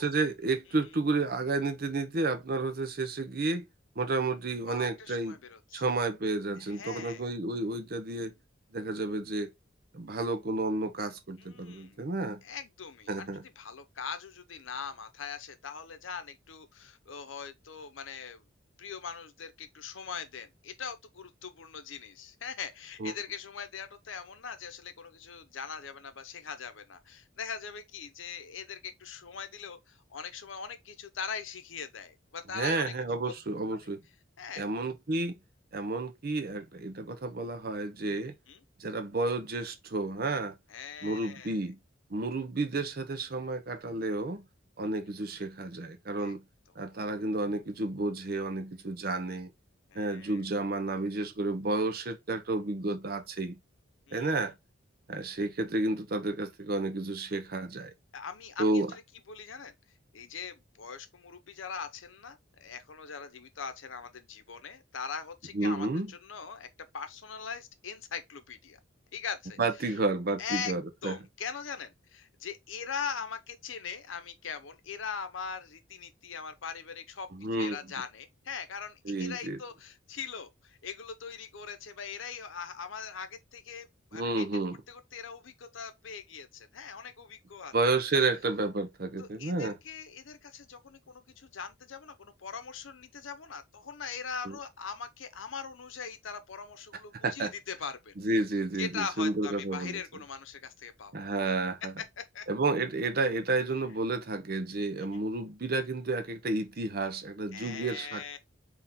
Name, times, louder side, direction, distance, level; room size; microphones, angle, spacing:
voice 1, 0.0-3.6 4.0-5.4 5.7-8.3 8.7-9.5 9.9-12.4 13.1-13.4 23.0-23.1 32.5-34.0 34.6-35.3 35.7-38.3 38.8-40.6 41.0-41.8 42.1-44.4 44.8-46.4 46.8-49.5 49.9-53.6 54.1-54.5 55.1-57.9 58.6-58.9 65.5-66.1 69.6-71.2 77.3-77.8 79.0-79.6 84.1-84.8 87.7-89.8 94.4-94.6 97.1-97.5 98.2-100.0 101.1-101.9 102.5-108.4, right 2 dB, 50° right, 0.7 m, -31 dB
voice 2, 4.7-5.8 6.7-7.2 11.4-12.0 12.4-13.2 13.6-18.4 18.8-32.9 33.2-33.3 34.4-34.6 38.5-38.6 40.7-41.6 46.2-46.3 46.8-47.0 49.9-50.4 54.1-54.3 58.1-59.0 59.3-59.7 60.1-66.7 66.9-68.8 69.1-69.6 69.9-70.0 70.4-70.7 71.0-77.3 77.6-84.5 84.9-87.7 89.2-98.1 98.8-101.1 101.8-102.5 105.0-105.2 107.5-108.4, left 6 dB, 90° left, 0.7 m, -41 dB
4.2 x 2.8 x 3.6 m
head